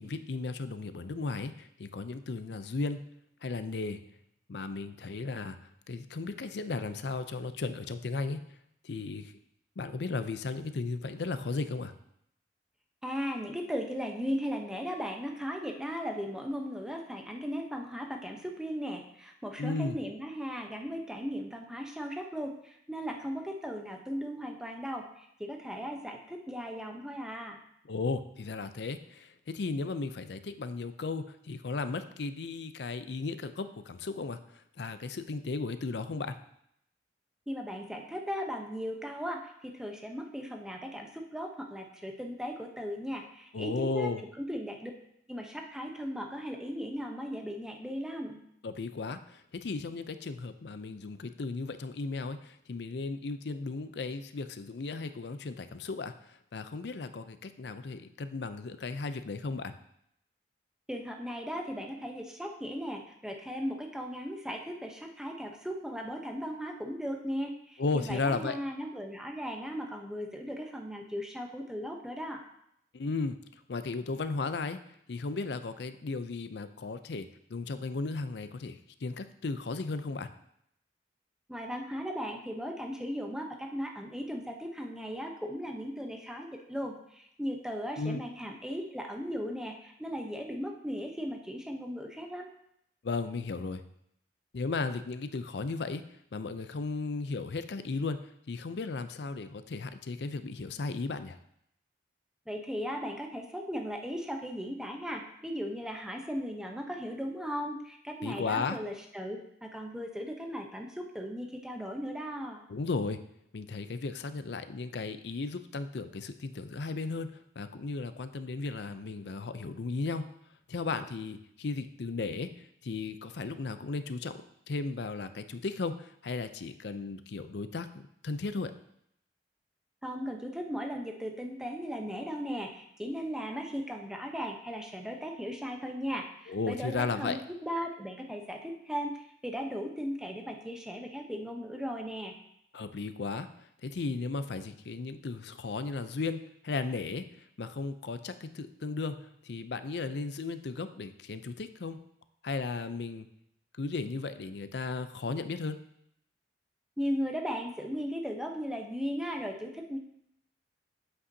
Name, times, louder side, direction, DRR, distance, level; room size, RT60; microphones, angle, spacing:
voice 1, 0.0-3.0 3.4-4.0 4.5-5.6 5.9-8.4 8.8-9.3 9.8-11.9 19.6-20.0 27.8-36.4 43.5-44.2 48.6-59.8 67.8-68.6 72.9-73.4 73.7-74.8 75.1-80.3 88.0-88.2 93.0-93.8 94.5-96.0 96.3-98.2 98.5-101.4 108.2-108.8 112.7-113.2 113.5-120.2 120.7-127.9 128.2-128.7 136.5-137.4 142.7-143.5 143.8-147.3 147.6-149.2 149.4-152.0 152.4-153.3 153.8-155.8, left 3 dB, 65° left, 11 dB, 0.5 m, -35 dB
voice 2, 13.0-27.6 37.5-44.1 44.4-44.9 45.3-48.4 60.9-72.4 81.5-92.5 102.5-112.6 130.0-142.4 157.0-160.0, equal, 5° right, 2 dB, 0.8 m, -37 dB
8.4 x 7.7 x 2.7 m, 0.73 s
head